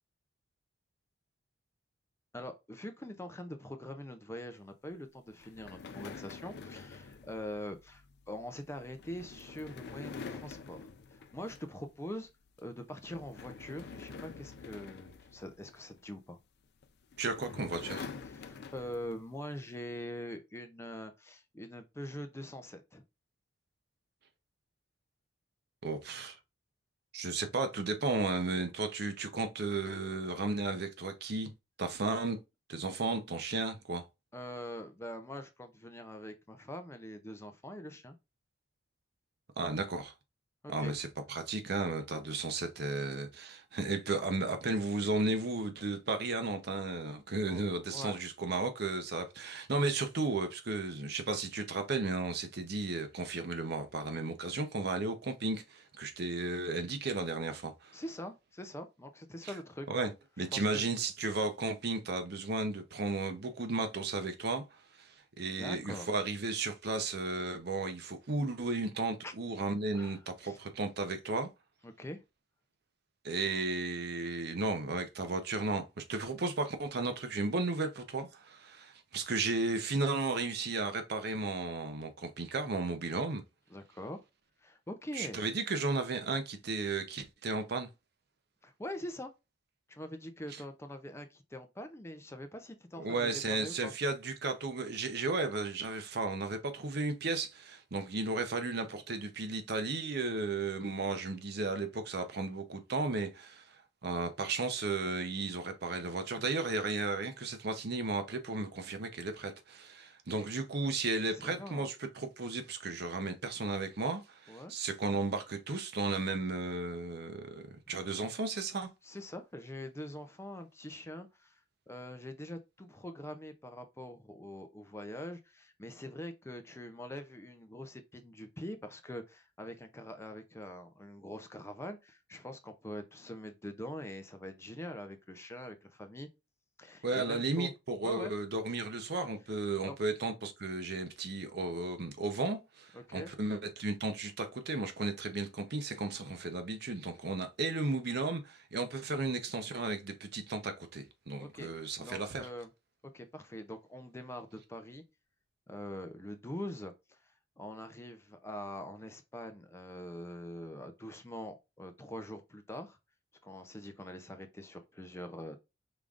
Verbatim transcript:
Alors, vu qu'on est en train de programmer notre voyage, on n'a pas eu le temps de finir notre conversation. euh, on s'est arrêté sur le moyen de transport. Moi, je te propose euh, de partir en voiture. Je sais pas qu'est-ce que ça, est-ce que ça te dit ou pas? Tu as quoi comme voiture? Euh, moi, j'ai une, euh, une Peugeot deux cent sept. Oh, pff, je sais pas, tout dépend, hein, mais toi, tu, tu comptes euh, ramener avec toi qui? Ta femme, tes enfants, ton chien, quoi? Euh, ben, moi, je compte venir avec ma femme, et les deux enfants et le chien. Ah, d'accord. Ah, mais Ok. c'est pas pratique, hein. Ta deux cent sept, euh, elle peut, à, à peine vous vous emmenez, vous, de Paris à Nantes, hein, que Oh, de ouais. descendre jusqu'au Maroc, euh, ça. Non, mais surtout, euh, parce que je sais pas si tu te rappelles, mais on s'était dit, euh, confirmé le mois par la même occasion, qu'on va aller au camping, que je t'ai euh, indiqué la dernière fois. C'est ça, c'est ça. Donc, c'était ça le truc. Ouais, Je mais pense que t'imagines si tu vas au camping, tu as besoin de prendre beaucoup de matos avec toi. Et une D'accord. fois arrivé sur place, euh, bon, il faut ou louer une tente ou ramener une- ta propre tente avec toi. Ok. Et non, avec ta voiture, non. Je te propose par contre un autre truc. J'ai une bonne nouvelle pour toi. Parce que j'ai finalement réussi à réparer mon, mon camping-car, mon mobil-home. D'accord. Ok. Je t'avais dit que j'en avais un qui était, euh, qui était en panne. Ouais, c'est ça. Tu m'avais dit que t'en t'en avais un qui était en panne, mais je savais pas si tu étais en train de le Ouais, c'est un, réparer ou c'est un pas. Fiat Ducato. J'ai, j'ai- ouais, bah, j'avais, enfin, on n'avait pas trouvé une pièce, donc il aurait fallu l'importer depuis l'Italie. Euh, moi, je me disais à l'époque, ça va prendre beaucoup de temps, mais euh, par chance, euh, ils ont réparé la voiture. D'ailleurs, et rien, rien que cette matinée, ils m'ont appelé pour me confirmer qu'elle est prête. Donc, du coup, si elle est prête, moi, Excellent. je peux te proposer, puisque je ramène personne avec moi, Ouais. c'est qu'on embarque tous dans la même. euh, Tu as deux enfants, c'est ça? C'est ça. J'ai deux enfants, un petit chien. Euh, j'ai déjà tout programmé par rapport au, au voyage, mais c'est vrai que tu m'enlèves une grosse épine du pied parce que avec un, cara- avec un- une grosse caravane, je pense qu'on peut tous se mettre dedans et ça va être génial avec le chien, avec la famille. Ouais, Et à la même limite, pour... pour Ouais, ouais. euh, dormir le soir, on peut, on Donc, peut étendre parce que j'ai un petit au, au vent. On ok. peut mettre une tente juste à côté. Moi, je connais très bien le camping, c'est comme ça qu'on fait d'habitude. Donc, on a et le mobil-home et on peut faire une extension avec des petites tentes à côté. Donc, Ok, euh, ça fait donc, l'affaire. euh, ok, parfait. Donc, on démarre de Paris euh, le douze. On arrive à, en Espagne euh, doucement euh, trois jours plus tard, parce qu'on s'est dit qu'on allait s'arrêter sur plusieurs, euh,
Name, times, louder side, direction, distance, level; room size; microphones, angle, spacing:
voice 1, 2.3-12.3 12.6-16.4 18.2-23.0 34.3-38.2 40.6-41.0 47.4-47.6 47.9-48.1 57.9-59.9 60.5-60.9 65.6-66.1 69.2-69.3 69.9-70.6 71.8-72.2 83.7-84.2 84.6-85.4 88.6-89.3 89.9-93.9 110.4-110.5 111.3-111.9 114.5-114.7 118.0-118.2 119.0-121.6 121.9-136.3 136.8-137.7 138.0-138.3 139.8-140.0 142.9-143.3 151.4-152.7 153.1-155.0 155.7-163.0 163.4-165.6, left 1 dB, 15° left, 0.5 m, -44 dB
sound 1, 5.4-11.9 12.3-12.6 13.0-16.0 16.8-19.3, left 5 dB, 60° left, 0.4 m, -47 dB
voice 2, 17.2-18.1 25.8-26.4 27.1-31.5 31.8-32.4 32.7-34.0 39.6-40.1 40.7-58.0 59.9-60.1 60.4-64.6 65.0-65.1 65.4-71.5 73.2-83.4 85.1-87.9 93.0-103.8 104.0-118.9 137.0-152.5, right 3 dB, 60° right, 0.7 m, -34 dB
5.0 x 3.6 x 2.4 m
head